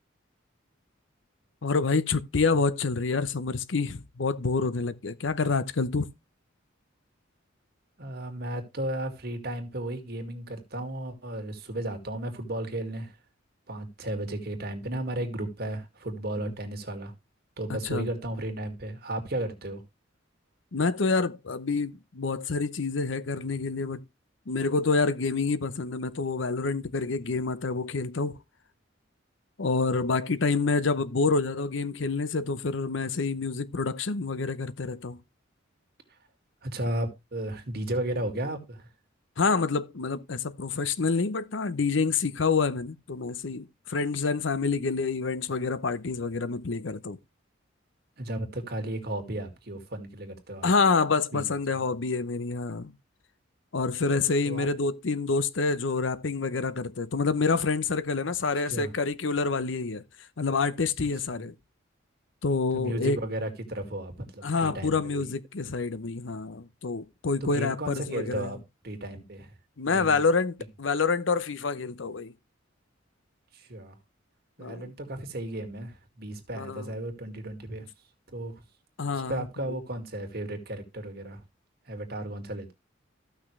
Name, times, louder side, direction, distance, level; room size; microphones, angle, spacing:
voice 1, 1.6-6.1 16.4-16.5 17.8-18.1 20.7-24.0 24.5-28.4 29.6-35.2 39.4-47.2 50.6-52.9 53.7-60.0 60.4-61.5 62.4-63.2 64.4-68.5 69.8-72.3 74.6-74.9 76.5-76.9 79.0-79.5, left 4 dB, 75° left, 0.8 m, -27 dB
voice 2, 8.0-13.2 13.7-17.1 17.6-19.8 36.6-38.9 48.2-50.7 51.3-51.4 54.4-54.7 58.6-58.9 61.0-61.4 62.7-65.3 67.4-69.5 69.8-70.2 73.5-74.0 74.6-77.9 78.3-78.5 79.1-81.4 81.9-82.7, right 1 dB, 55° right, 2.1 m, -34 dB
14.5 x 6.1 x 3.2 m
head